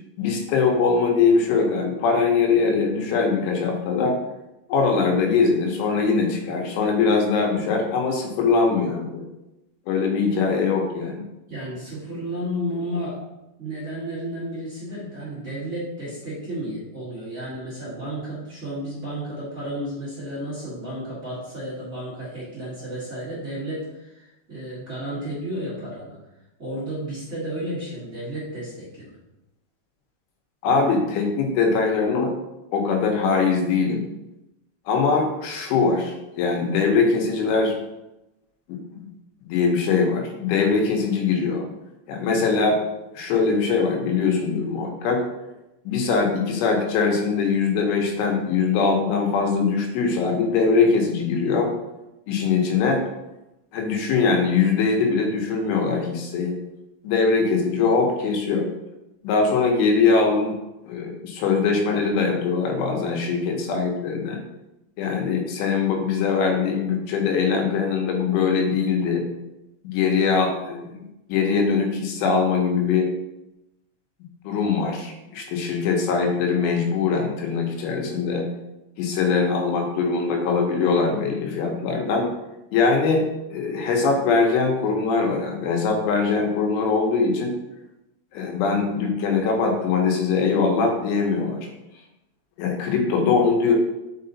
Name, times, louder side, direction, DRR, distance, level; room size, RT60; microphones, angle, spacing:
voice 1, 0.2-4.2 4.7-9.2 9.9-11.2 30.6-32.3 32.7-34.1 34.9-37.8 38.7-39.1 39.4-41.7 42.1-42.8 43.2-45.2 45.9-51.7 52.3-53.0 53.7-56.6 57.0-58.7 59.2-60.6 60.9-64.4 65.0-69.2 69.9-71.1 71.3-73.1 74.5-78.5 79.0-82.3 82.7-83.2 83.5-87.5 88.3-91.7 92.6-93.7, left 4 dB, 80° left, 1 dB, 3.4 m, -22 dB
voice 2, 11.5-13.2 13.6-26.2 26.6-29.2, equal, 35° right, -11 dB, 1.1 m, -32 dB
6.7 x 4.8 x 4.0 m, 0.94 s
omnidirectional pair, 5.7 m